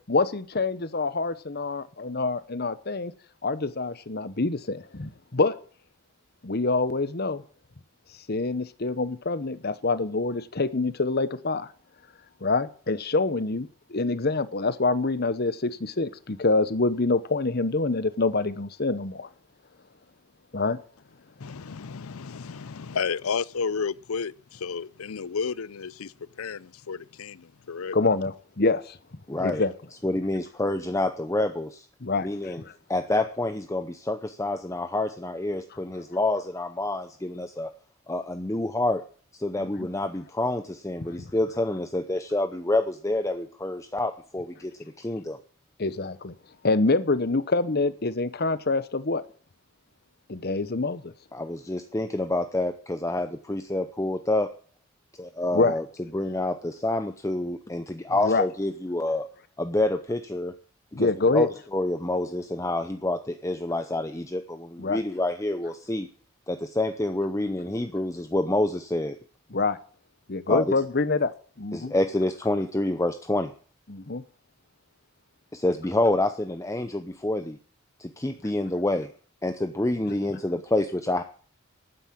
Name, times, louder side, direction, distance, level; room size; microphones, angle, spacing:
voice 1, 0.1-3.1 3.4-5.6 6.4-7.4 8.3-11.7 12.4-19.3 20.5-20.8 27.9-29.0 29.4-29.7 32.0-32.7 39.6-39.7 45.8-46.3 46.6-49.2 50.3-51.1 55.5-55.7 58.2-58.4 60.9-61.5 64.8-65.0 69.5-69.8 70.3-71.3 71.6-71.9 73.9-74.2, left 3 dB, 45° left, 1.0 m, -26 dB
voice 2, 21.4-26.1 26.4-28.0 29.4-29.6, left 5 dB, 80° left, 0.6 m, -32 dB
voice 3, 29.3-29.6 30.0-31.9 32.2-32.6 32.9-37.7 38.1-39.0 39.3-45.4 51.3-54.5 55.2-55.8 56.1-59.3 59.6-60.5 61.0-66.1 66.5-69.2 70.5-70.7 71.7-73.5 75.5-77.6 78.0-79.1 79.4-81.2, left 1 dB, 15° left, 0.7 m, -28 dB
12.5 x 9.7 x 8.6 m
head